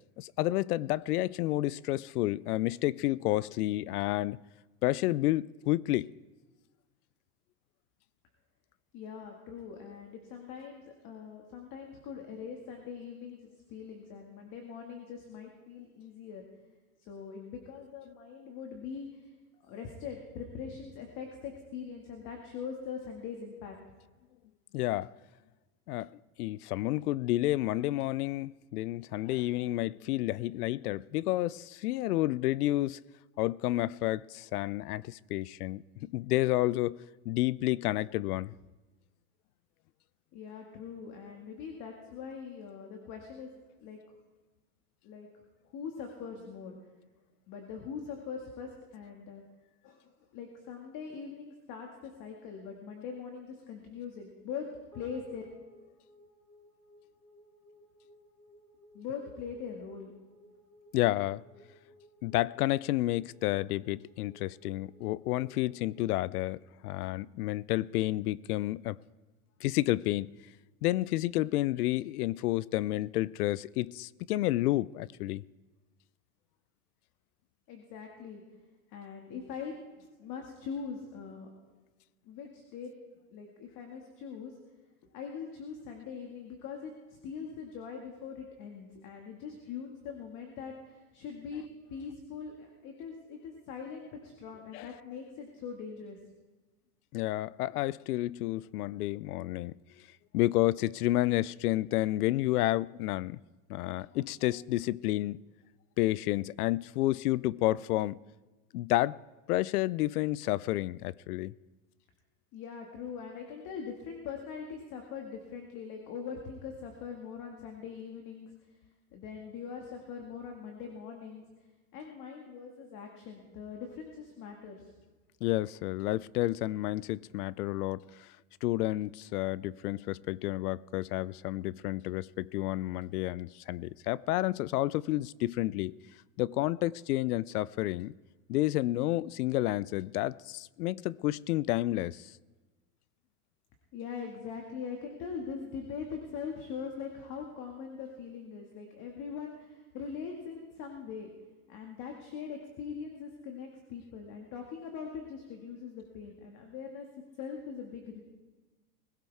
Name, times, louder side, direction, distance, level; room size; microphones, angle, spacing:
voice 1, 0.2-4.4 4.8-6.1 24.7-25.1 25.9-33.0 33.4-37.0 37.3-38.5 60.9-61.4 62.2-69.0 69.6-70.3 70.8-75.4 94.7-94.9 97.1-99.8 100.3-103.4 103.7-105.4 106.0-108.2 108.7-109.2 109.5-111.5 125.4-128.3 128.6-136.0 136.4-138.1 138.5-142.3, left 16 dB, 85° left, 0.5 m, -30 dB
voice 2, 8.9-16.4 17.0-19.3 19.6-23.8 40.3-43.5 43.8-44.0 45.0-45.3 45.7-46.8 47.5-49.4 49.8-54.7 54.9-55.4 58.9-60.1 77.7-78.4 78.9-79.7 80.2-81.5 82.2-82.9 83.3-84.5 85.1-96.2 112.5-118.5 119.1-121.4 121.9-124.9 143.9-151.3 151.7-157.1 157.4-158.2, left 6 dB, 45° left, 2.1 m, -42 dB
sound 1, 54.9-67.4, left 1 dB, 15° left, 6.9 m, -60 dB
20.5 x 17.0 x 3.6 m
supercardioid pair, 135°, 45 cm